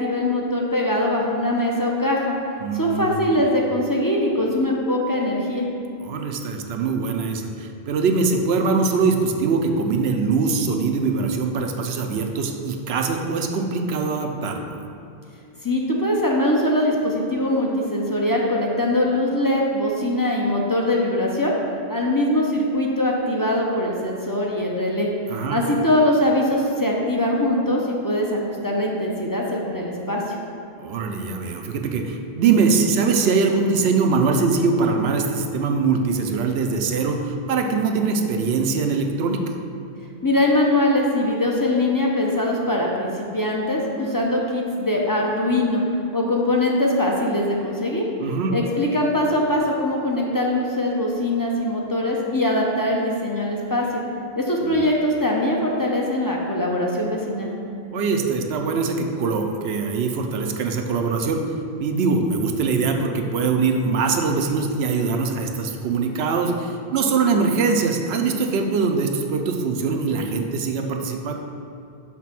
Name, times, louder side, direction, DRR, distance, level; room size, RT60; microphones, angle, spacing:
voice 1, 0.0-2.4 2.7-5.7 15.6-21.5 21.9-25.1 25.5-30.4 40.2-45.8 46.1-48.0 48.5-54.0 54.4-57.5, left 1 dB, 25° left, -2 dB, 0.5 m, -22 dB
voice 2, 2.6-3.4 6.0-14.8 25.3-25.6 30.8-39.5 48.2-48.6 54.6-54.8 57.9-61.4 61.8-71.3, right 4 dB, 75° right, 4 dB, 0.8 m, -22 dB
6.1 x 3.6 x 5.9 m, 2.6 s
omnidirectional pair, 1.1 m